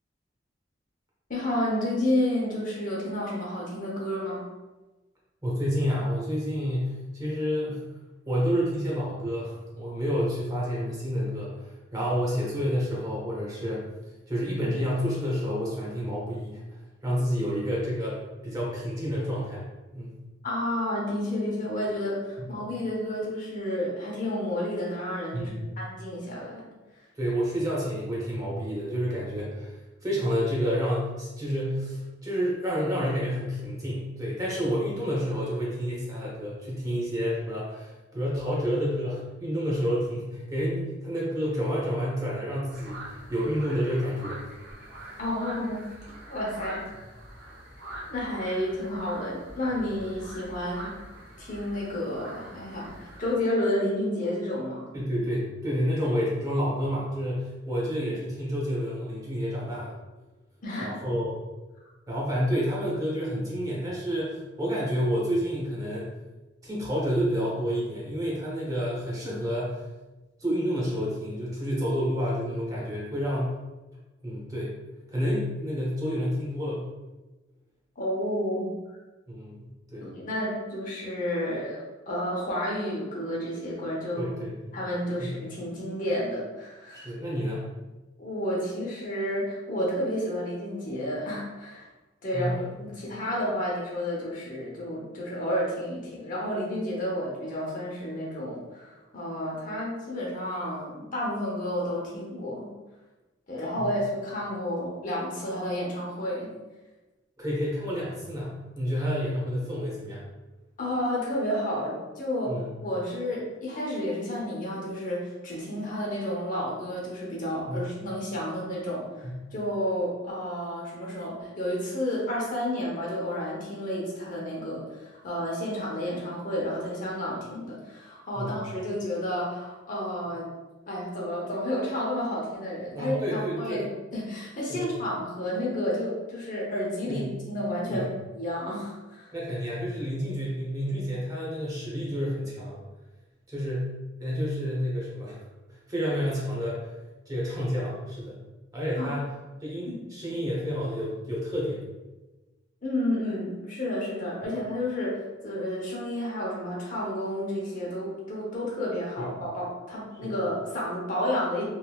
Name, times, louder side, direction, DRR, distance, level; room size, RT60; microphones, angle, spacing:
voice 1, 1.3-4.4 20.4-25.5 25.8-26.6 45.2-46.0 46.3-46.8 48.1-50.9 51.4-52.9 53.2-54.9 60.6-61.0 78.0-78.7 80.0-84.3 84.7-87.1 88.2-91.9 92.2-92.5 92.8-102.7 103.5-106.5 110.8-112.6 112.8-130.5 130.9-133.9 134.1-138.1 138.3-139.3 149.0-149.1 149.8-150.0 152.8-161.6, left 1 dB, 45° left, -4 dB, 0.9 m, -31 dB
voice 2, 5.4-7.8 8.3-13.8 14.3-16.6 17.0-19.7 19.9-20.2 22.4-22.5 25.3-25.8 27.2-29.7 30.0-44.5 54.9-59.9 60.8-61.3 62.1-66.1 66.6-69.8 70.4-73.6 74.2-74.7 75.1-76.9 79.3-80.1 84.2-84.8 85.2-85.3 86.9-87.7 92.3-92.7 103.8-104.0 107.4-110.2 112.5-112.7 117.7-117.9 119.2-119.5 128.4-128.6 132.9-133.8 134.7-134.9 137.1-137.3 137.9-138.1 139.3-142.8 143.5-143.9 144.2-145.4 145.7-146.9 147.3-148.4 148.7-149.3 149.6-151.8 154.4-154.5 159.2-159.3 160.2-160.3, equal, 20° right, -5 dB, 0.9 m, -29 dB
sound 1, 42.7-53.4, right 1 dB, 60° right, 0.8 m, -44 dB
3.1 x 2.6 x 2.3 m, 1.1 s
head